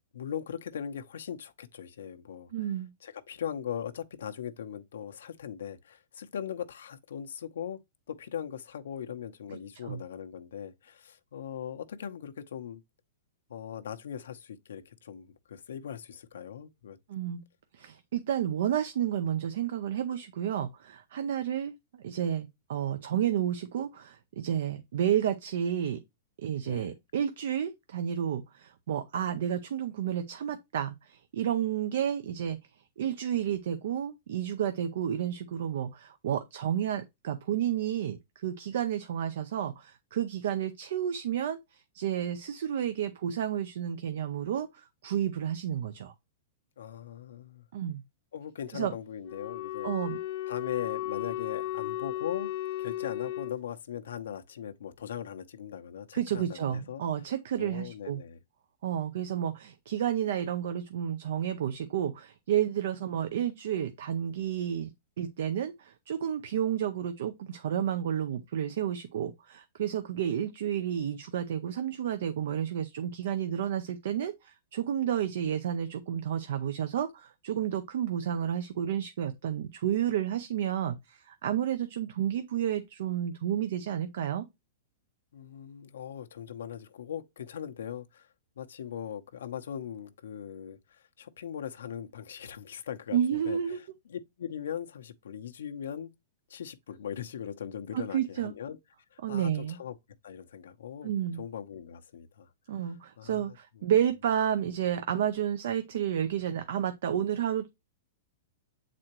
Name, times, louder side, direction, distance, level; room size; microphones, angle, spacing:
voice 1, 0.1-2.5 3.0-7.8 8.1-12.8 13.5-17.0 26.6-26.9 46.8-47.6 48.3-49.9 50.5-57.0 57.6-58.4 85.3-88.3 88.6-96.1 96.5-98.8 99.1-99.9 100.2-101.1 101.4-102.5 102.8-103.9, left 8 dB, 85° left, 0.8 m, -40 dB
voice 2, 2.5-2.9 9.8-10.0 17.1-17.4 17.7-26.0 26.4-32.6 33.0-46.1 47.7-48.0 48.7-48.9 49.8-50.2 56.1-58.2 58.8-64.9 65.2-84.5 93.1-93.8 97.9-98.5 99.2-99.8 101.0-101.4 102.7-107.7, right 9 dB, 65° right, 0.7 m, -31 dB
Wind instrument woodwind instrument, 49.2-53.6, left 14 dB, 40° left, 0.7 m, -35 dB
7.6 x 4.2 x 3.0 m
hypercardioid pair, 160°, 0 cm